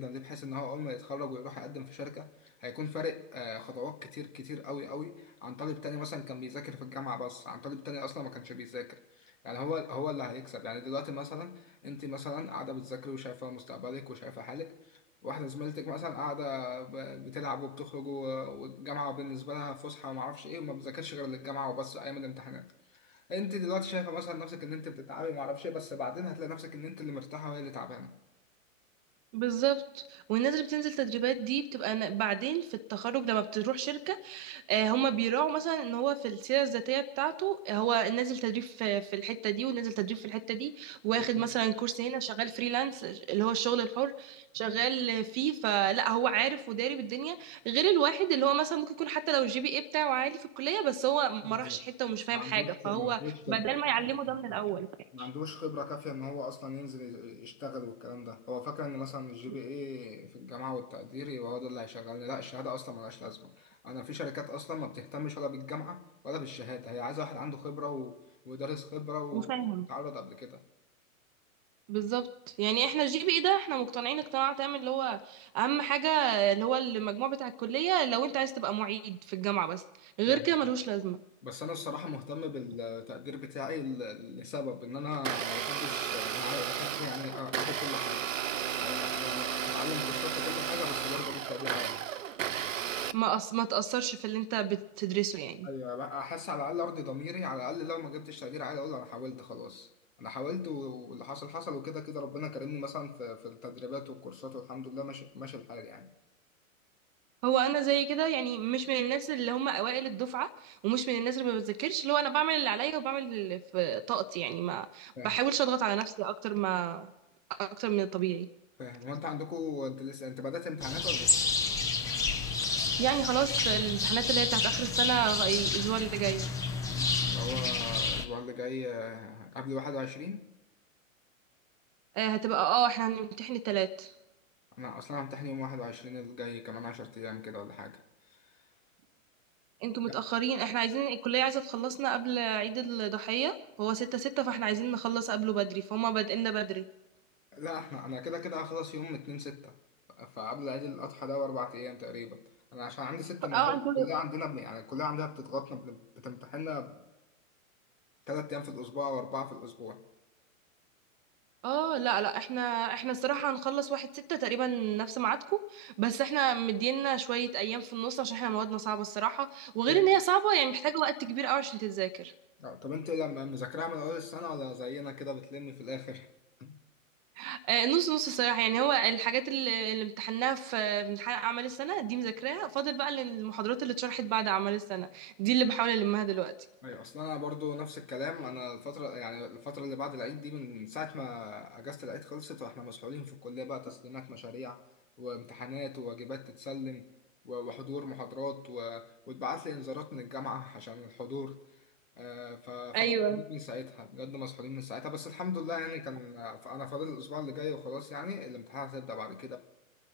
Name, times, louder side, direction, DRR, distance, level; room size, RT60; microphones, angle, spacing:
voice 1, 0.0-2.3 2.6-28.1 41.2-41.5 51.4-51.8 52.3-53.7 55.1-68.2 68.4-69.5 69.9-70.6 80.3-80.4 81.4-88.3 88.8-92.1 95.6-99.9 100.2-106.1 115.2-115.4 118.8-121.4 127.2-130.5 134.8-138.0 138.3-138.4 140.1-140.2 147.5-149.7 150.2-152.4 152.7-157.0 158.3-160.0 169.9-170.1 172.6-176.3 176.6-176.8 186.8-194.8 195.2-197.1 197.4-201.5 202.2-209.6, left 5 dB, 65° left, 5 dB, 2.3 m, -38 dB
voice 2, 29.3-53.2 53.5-54.9 55.2-55.3 59.5-59.6 69.3-69.9 71.9-81.2 93.1-95.7 107.4-117.1 117.5-118.5 123.0-126.4 132.2-134.1 139.8-146.9 153.5-154.1 161.6-172.3 177.4-186.5 202.9-203.4, right 11 dB, 25° right, 12 dB, 0.7 m, -30 dB
Domestic sounds home sounds, 85.1-93.1, right 9 dB, 65° right, 0.8 m, -34 dB
sound 1, 120.8-128.2, left 4 dB, 10° left, 0.6 m, -30 dB
28.5 x 10.0 x 4.1 m, 0.98 s
figure-of-eight pair, 110°, 42 cm